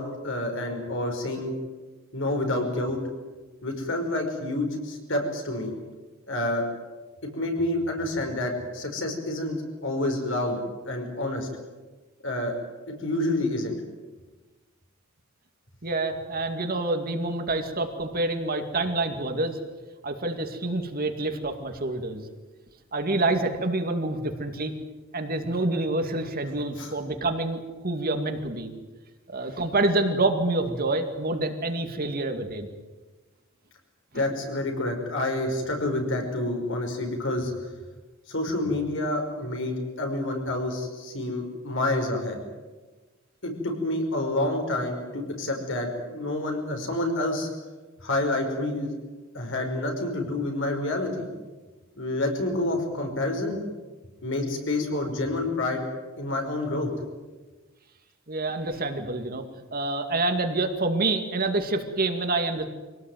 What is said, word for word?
uh, and or saying no without guilt, which felt like huge steps to me. Uh, it made me understand that success isn't always loud and honest. Uh, it usually isn't. Yeah, and you know, the moment I stopped comparing my timeline to others, I felt this huge weight lift off my shoulders. I realized that everyone moves differently, and there's no universal schedule for becoming who we are meant to be. Uh, comparison robbed me of joy more than any failure ever did. That's very correct. I struggle with that too, honestly, because social media made everyone else seem miles ahead. It took me a long time to accept that no one, uh, someone else highlight reels had nothing to do with my reality. Letting go of comparison made space for genuine pride in my own growth. Yeah, understandable, you know. Uh, and, and then for me, another shift came when I understood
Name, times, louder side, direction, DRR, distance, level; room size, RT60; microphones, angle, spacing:
voice 1, 0.0-1.5 2.1-3.0 3.6-5.7 6.3-6.6 7.3-9.6 9.8-11.5 12.2-12.5 13.0-13.7 26.7-26.9 34.1-37.5 38.3-42.4 43.4-47.5 48.0-48.9 49.3-51.3 52.0-53.6 54.2-55.8 56.2-56.9, left 1 dB, 60° left, 3 dB, 5.3 m, -28 dB
voice 2, 15.8-19.6 20.0-22.2 22.9-24.7 25.1-28.7 29.3-32.7 34.1-34.2 58.3-59.4 59.7-62.6, right 2 dB, 45° right, 6 dB, 2.4 m, -27 dB
25.0 x 18.0 x 9.3 m, 1.2 s
head